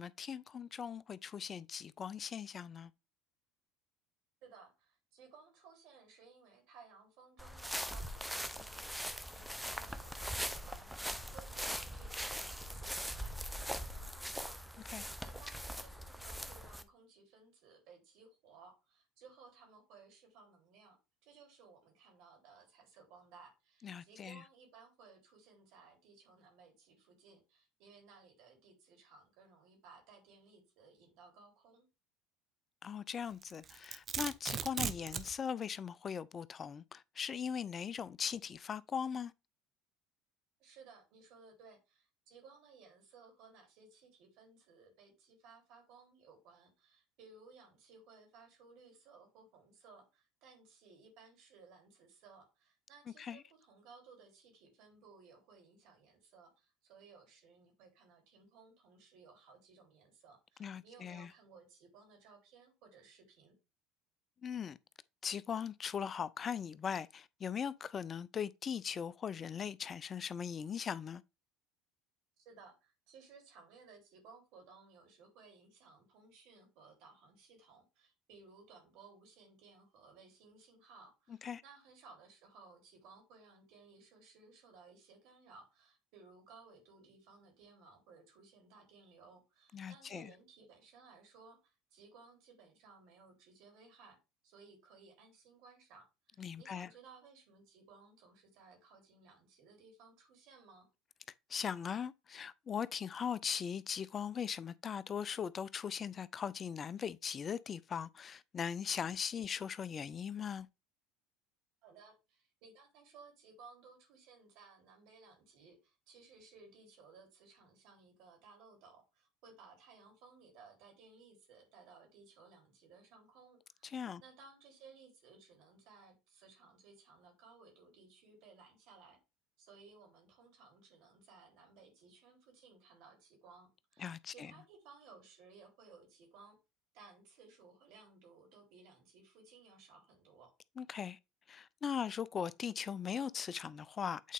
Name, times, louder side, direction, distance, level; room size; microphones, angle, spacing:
voice 1, 0.0-2.9 14.9-15.1 23.8-24.4 32.8-39.3 53.2-53.4 60.6-61.3 64.4-64.8 65.2-71.2 81.4-81.6 89.7-90.3 96.4-96.9 101.5-110.7 123.8-124.2 134.0-134.5 140.8-141.2 141.5-144.3, left 7 dB, 35° left, 0.4 m, -40 dB
voice 2, 4.4-14.8 15.2-31.9 40.6-63.6 72.4-94.2 94.4-100.9 111.8-123.9 124.2-129.2 129.6-136.6 136.9-140.5, right 4 dB, 65° right, 3.5 m, -60 dB
sound 1, 7.4-16.8, equal, ahead, 0.8 m, -41 dB
Domestic sounds home sounds, 33.4-35.3, right 7 dB, 40° right, 0.7 m, -38 dB
8.3 x 4.1 x 3.6 m
hypercardioid pair, 80°, 0 cm